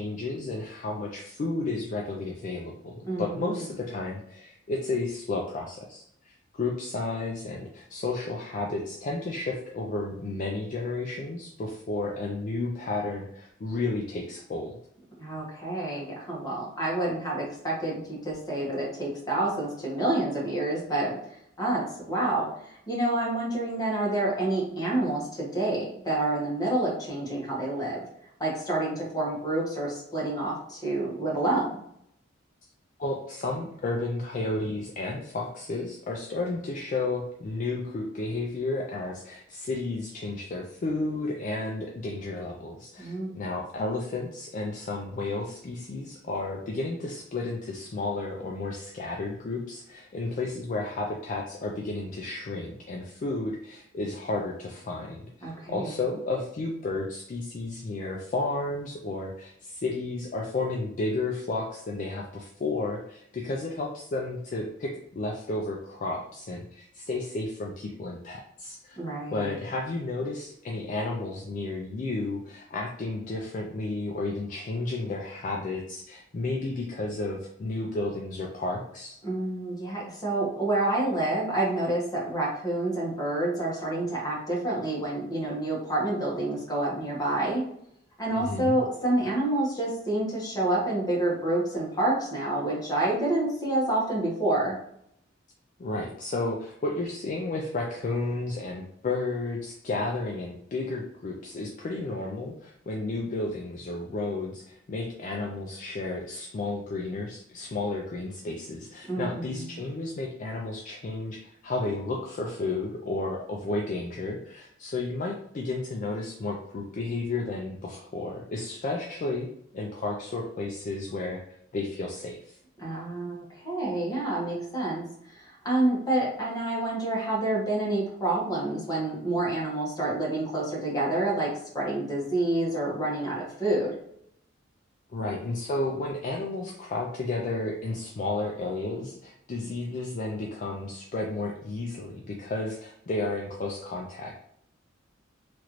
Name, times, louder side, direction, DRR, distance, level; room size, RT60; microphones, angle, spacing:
voice 1, 0.0-14.8 33.0-69.0 69.3-79.2 88.3-88.8 95.8-119.5 119.7-121.4 121.7-122.6 135.1-144.4, left 2 dB, 40° left, -1 dB, 0.3 m, -32 dB
voice 2, 3.0-3.7 15.2-21.1 21.6-28.0 28.4-31.8 43.0-43.3 55.4-56.0 69.0-69.5 79.2-87.6 88.2-94.8 109.1-109.8 122.8-131.5 131.7-133.9, right 2 dB, 20° left, -5 dB, 1.0 m, -28 dB
3.0 x 2.5 x 2.9 m, 0.72 s
head